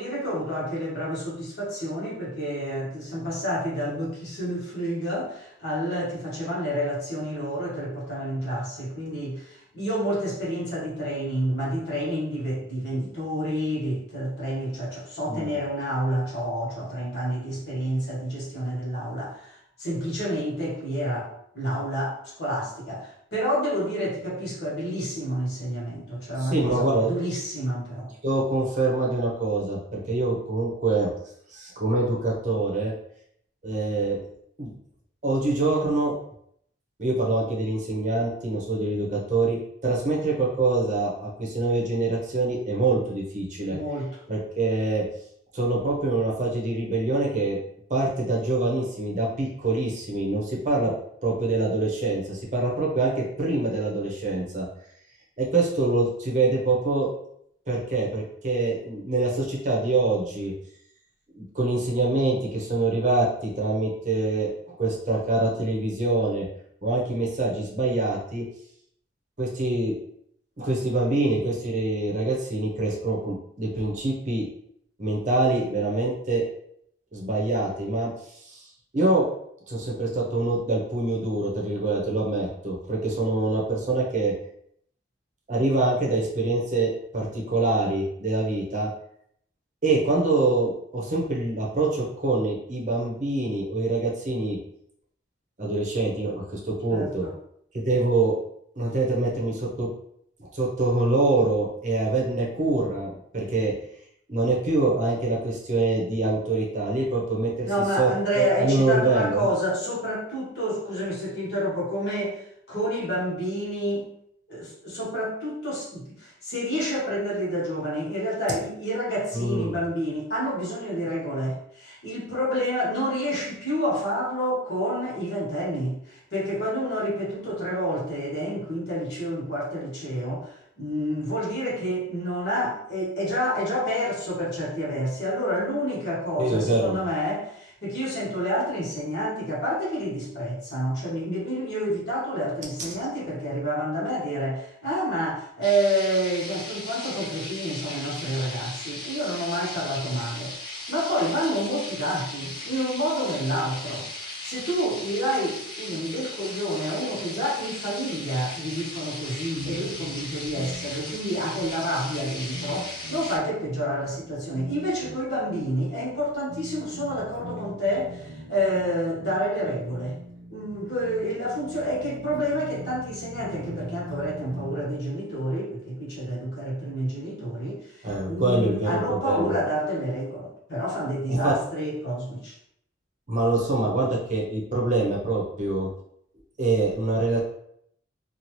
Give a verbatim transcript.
Io ricordo anche le brave soddisfazioni perché siamo passati dal "ma chi se ne frega" al ti facevano le relazioni loro e te le portavano in classe. Quindi io ho molta esperienza di training, ma di training di, ve- di venditori, di t- training, cioè, cioè, so Mm. tenere un'aula, ho trenta anni di esperienza di gestione dell'aula. Semplicemente qui era l'aula scolastica. Però devo dire, ti capisco, è bellissimo l'insegnamento, cioè è una Sì, ma cosa guarda, durissima però. ti do conferma di una cosa, perché io comunque come educatore, eh, oggigiorno, io parlo anche degli insegnanti, non solo degli educatori, trasmettere qualcosa a queste nuove generazioni è molto difficile, Molto. perché sono proprio in una fase di ribellione che parte da giovanissimi, da piccolissimi, non si parla proprio dell'adolescenza, si parla proprio anche prima dell'adolescenza. E questo lo si vede proprio perché? Perché nella società di oggi, con gli insegnamenti che sono arrivati tramite questa cara televisione o anche i messaggi sbagliati, questi, questi bambini, questi ragazzini crescono con dei principi mentali veramente sbagliati. Ma io sono sempre stato uno dal pugno duro, tra virgolette, lo ammetto, perché sono una persona che arriva anche da esperienze particolari della vita e quando ho sempre l'approccio con i bambini o i ragazzini adolescenti a questo punto, Certo. che devo naturalmente mettermi sotto, sotto loro e averne cura, perché non è più anche la questione di autorità, lì è proprio mettersi No, ma sotto Andrea, hai al loro citato una livello. cosa, soprattutto, scusami se ti interrompo, come con i bambini, eh, s- soprattutto s- se riesci a prenderli da giovani, in realtà i, i ragazzini, i Mm, bambini hanno bisogno di regole. Il problema, non riesci più a farlo con i ventenni, perché quando uno ha ripetuto tre volte ed è in quinta liceo, in quarta liceo, Mm, vuol dire che non ha, è, è già, è già perso per certi versi. Allora l'unica sì, cosa, è secondo vero. me, perché io sento le altre insegnanti che a parte che li disprezzano, cioè mi- mi- io ho evitato le altre insegnanti perché arrivavano da me a dire ah ma eh, quanto sono cretini sono i nostri ragazzi. E io non ho mai parlato male, ma poi vanno motivati in un modo o nell'altro. Se tu gli dai quindi del coglione a uno che già in famiglia gli dicono così e lui è convinto di essere, quindi ha quella rabbia dentro, non fai che peggiorare la situazione. Invece con i bambini è importantissimo, sono d'accordo con te, eh, dare le regole. Mm, que- La funzione è che il problema è che tanti insegnanti, anche perché anche avrete paura dei genitori, perché qui c'è da educare prima i genitori, Eh, quello è il mm, vero hanno paura a problema. dare delle regole, però fanno dei Infatti, disastri cosmici. ma lo so, ma guarda che il problema è proprio è una relazione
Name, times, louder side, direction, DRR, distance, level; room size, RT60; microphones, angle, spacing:
voice 1, 0.0-21.3 21.5-28.1 43.7-44.2 96.9-97.3 107.6-112.4 112.7-114.1 114.5-154.0 154.4-170.1 170.5-182.5, equal, 65° left, -5 dB, 1.2 m, -29 dB
voice 2, 26.4-27.1 28.2-31.1 31.5-32.9 33.6-34.2 34.6-34.7 35.2-36.1 37.0-39.6 39.8-43.8 44.3-45.0 45.5-47.6 47.9-50.9 51.2-54.7 55.4-57.1 57.7-60.5 61.4-64.5 64.8-66.5 66.8-68.4 69.4-69.9 70.6-74.5 75.0-76.4 77.1-78.1 78.4-78.6 78.9-79.3 79.7-84.3 85.5-88.9 89.8-94.6 95.6-97.2 97.7-98.3 98.8-99.9 100.4-103.7 104.3-107.7 108.0-109.5 119.3-119.7 136.4-137.0 178.0-179.5 181.3-181.5 183.3-185.9 186.6-187.4, right 2 dB, 40° right, -2 dB, 0.7 m, -25 dB
sound 1, 145.6-163.4, left 2 dB, 25° left, 0.6 m, -37 dB
sound 2, 159.5-175.0, right 1 dB, 85° right, 0.5 m, -42 dB
2.7 x 2.4 x 2.9 m, 0.69 s
head